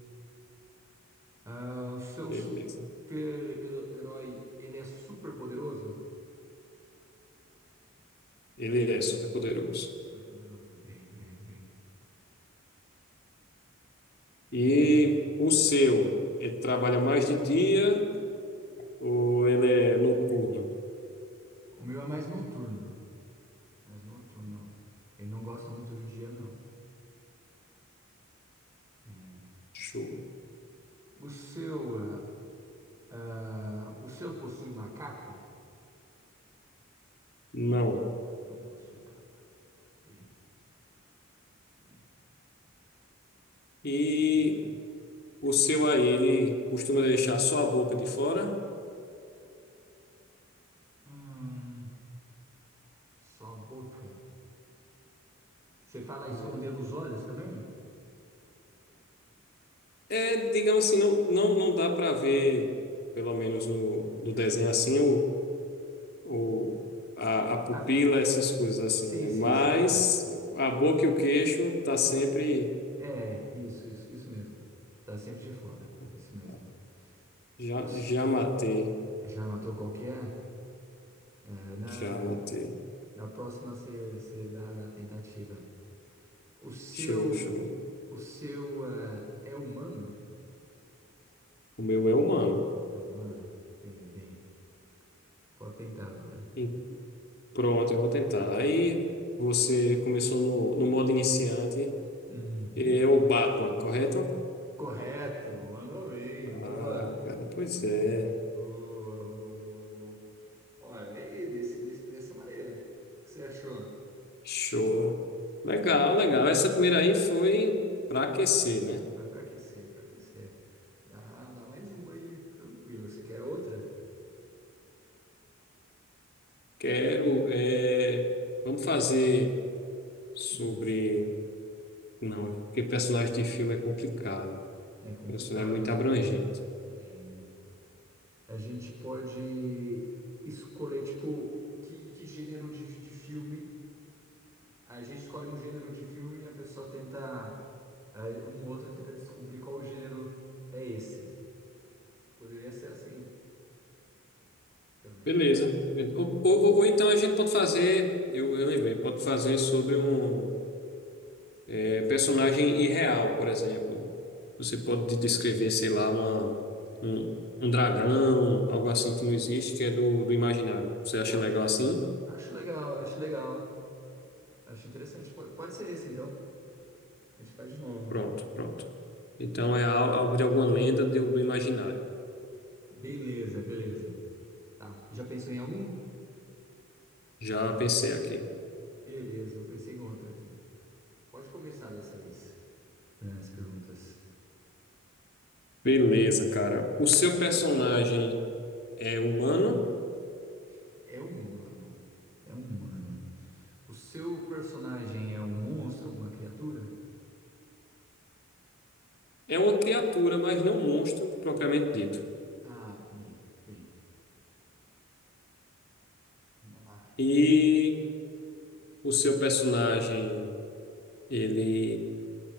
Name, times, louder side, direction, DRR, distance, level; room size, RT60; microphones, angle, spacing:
voice 1, 1.4-2.6 3.1-6.0 10.1-11.7 14.5-15.2 21.8-22.9 23.9-24.7 25.2-26.6 29.0-29.4 31.2-32.3 33.1-35.4 38.5-39.2 40.0-40.3 41.9-42.0 44.3-44.7 51.0-51.9 53.2-54.2 55.9-57.7 67.7-67.9 68.9-70.0 73.0-74.6 75.1-76.7 77.8-78.1 79.2-80.4 81.4-82.4 83.2-85.7 86.6-87.5 88.1-90.2 92.9-93.5 93.8-94.4 95.6-96.5 102.3-102.9 104.8-107.2 108.6-110.2 110.8-112.8 113.2-113.9 119.2-120.5 121.0-123.9 130.5-130.9 135.0-136.1 136.9-137.5 138.5-140.1 140.4-143.7 144.9-147.6 148.1-150.3 150.7-151.3 152.4-153.3 155.0-155.3 171.3-171.5 172.3-173.7 174.7-176.4 177.4-178.2 182.9-184.2 184.8-186.0 189.0-190.6 191.3-192.5 193.2-194.2 200.7-200.8 201.1-202.0 202.4-206.9 212.6-213.4 213.7-213.9 216.6-217.2, equal, 15° right, 0 dB, 5.9 m, -40 dB
voice 2, 2.3-2.6 8.6-9.9 14.5-16.1 16.4-18.2 19.0-20.7 29.7-30.2 37.5-38.0 43.8-44.7 45.4-48.6 56.3-56.5 60.1-62.7 63.2-65.3 66.2-66.8 67.2-72.8 77.6-79.0 82.0-82.7 86.9-87.6 91.8-92.6 96.6-96.7 97.5-99.1 99.4-102.0 102.8-104.3 106.4-108.4 114.4-115.2 115.6-119.1 126.8-128.3 128.6-129.6 130.4-131.3 132.2-134.6 135.3-136.5 155.3-160.5 161.7-164.1 164.6-166.6 167.0-172.1 178.1-178.8 179.4-182.0 187.4-188.4 195.8-198.5 199.0-199.8 209.5-212.2 217.2-218.0 219.0-220.5 221.3-222.0, left 2 dB, 50° left, 5 dB, 2.8 m, -26 dB
29.0 x 28.5 x 7.1 m, 2.7 s
head